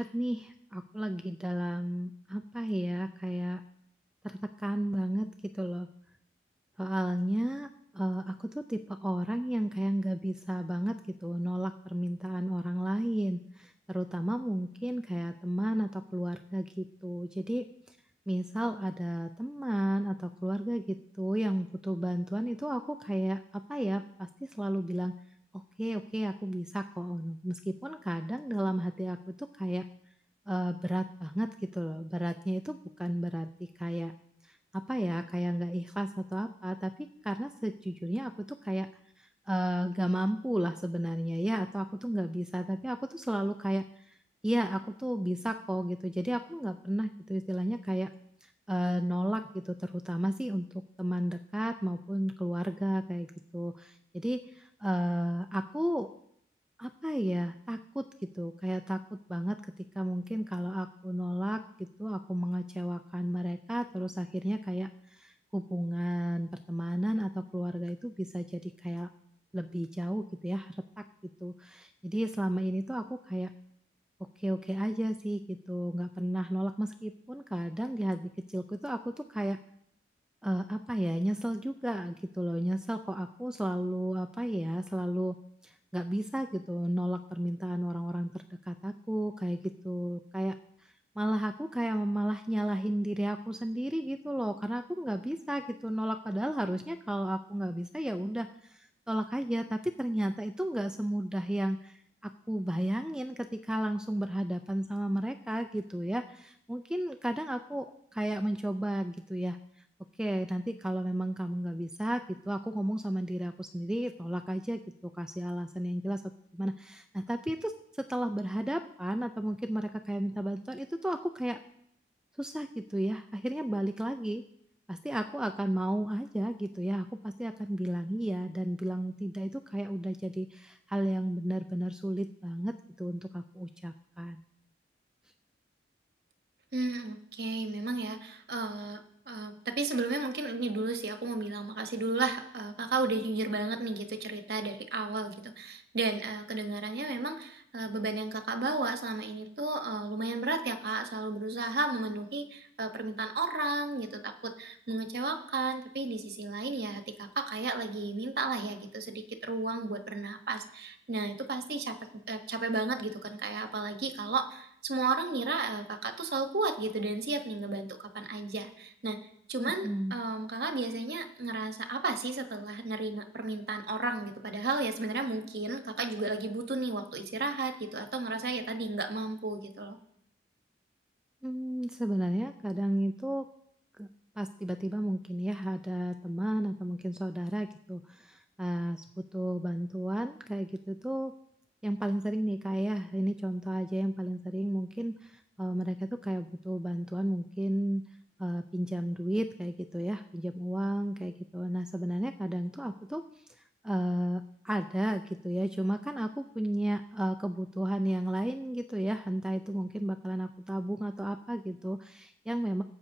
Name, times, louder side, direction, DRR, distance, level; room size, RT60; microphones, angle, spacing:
voice 1, 0.0-3.6 4.2-5.9 6.8-7.7 7.9-17.7 18.3-25.2 25.5-29.9 30.5-34.1 34.5-36.9 37.2-38.9 39.2-44.1 44.4-48.1 48.7-56.1 56.8-59.0 59.3-59.6 60.0-69.1 69.5-71.1 71.4-73.5 74.2-79.6 80.4-85.4 85.6-90.6 90.8-109.6 110.2-116.2 116.5-121.6 122.4-124.4 124.9-134.4 169.6-170.1 181.4-183.5 184.0-184.1 184.4-191.3 191.8-198.0 198.4-203.2 203.8-212.8, right 1 dB, 5° right, 6 dB, 0.3 m, -33 dB
voice 2, 136.7-139.0 139.3-162.0 162.3-169.2 169.5-180.0, right 3 dB, 60° right, 6 dB, 1.0 m, -33 dB
19.0 x 8.4 x 2.7 m, 0.70 s
head